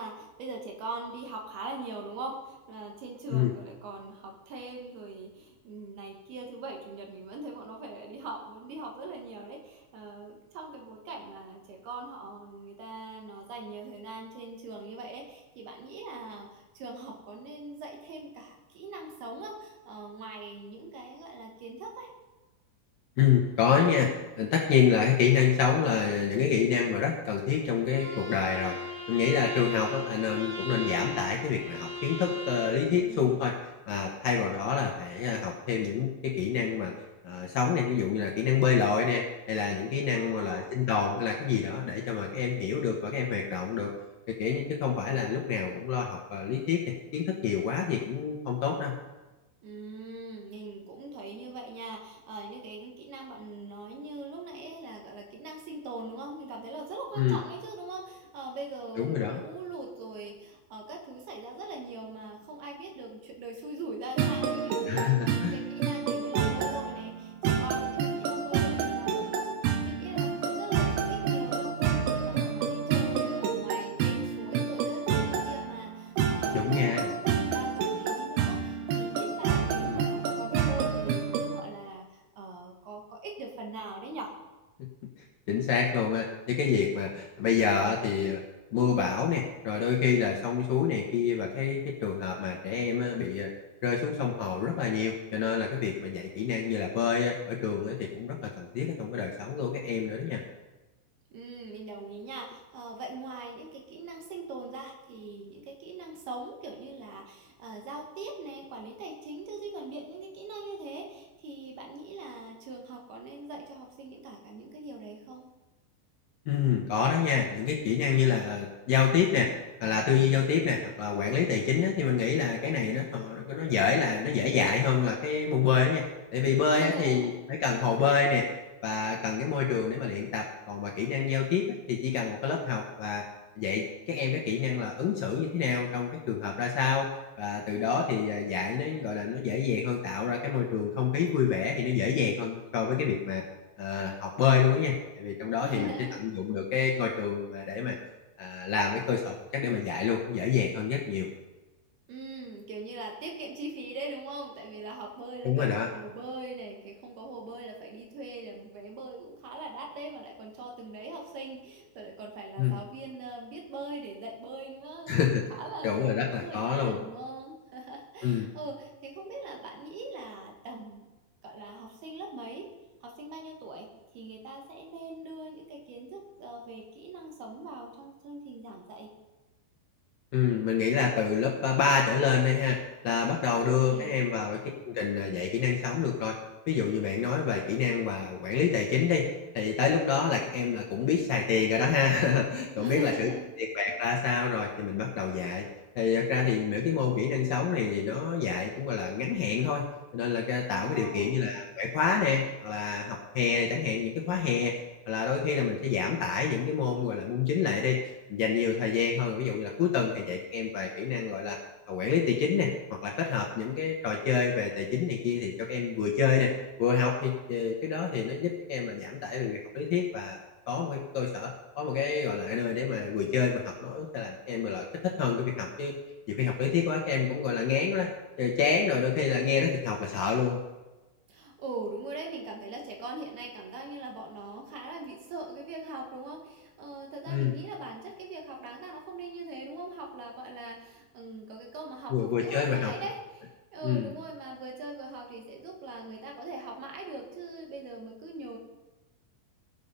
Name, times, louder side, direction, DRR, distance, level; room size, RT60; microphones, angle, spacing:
voice 1, 0.0-22.1 32.9-33.5 40.1-40.7 49.6-77.1 77.5-84.3 101.3-115.5 126.7-127.3 127.8-128.0 137.7-137.9 145.6-146.2 152.1-165.2 165.5-171.1 171.4-172.7 173.0-173.9 174.1-179.1 183.5-184.3 192.8-193.4 200.7-201.4 231.3-248.6, right 2 dB, 70° right, 1 dB, 3.2 m, -41 dB
voice 2, 23.2-24.1 24.4-28.8 29.1-33.5 33.9-36.9 37.2-43.9 44.3-46.8 47.1-48.9 57.2-57.4 59.0-59.4 64.9-65.5 76.5-77.1 79.8-80.1 85.5-88.4 88.7-93.5 93.8-100.4 116.5-126.0 126.3-128.5 128.8-133.2 133.6-137.1 137.4-143.4 143.8-145.9 146.2-148.0 148.4-151.3 155.4-155.9 162.6-162.8 165.1-165.4 165.8-167.0 168.2-168.5 180.3-182.8 183.0-186.4 186.7-189.3 189.5-193.3 193.8-195.7 196.0-199.8 200.1-204.7 205.1-211.6 211.9-212.7 213.0-216.5 216.8-221.5 221.8-226.0 226.3-228.1 228.4-230.6 237.3-237.5 242.1-242.9 243.8-244.1, left 7 dB, 70° left, 1 dB, 2.3 m, -28 dB
Bowed string instrument, 27.9-32.9, left 3 dB, 50° right, 2.2 m, -37 dB
sound 1, 64.2-81.6, right 6 dB, 90° right, 3.3 m, -29 dB
17.0 x 6.8 x 5.4 m, 1.1 s
omnidirectional pair, 5.0 m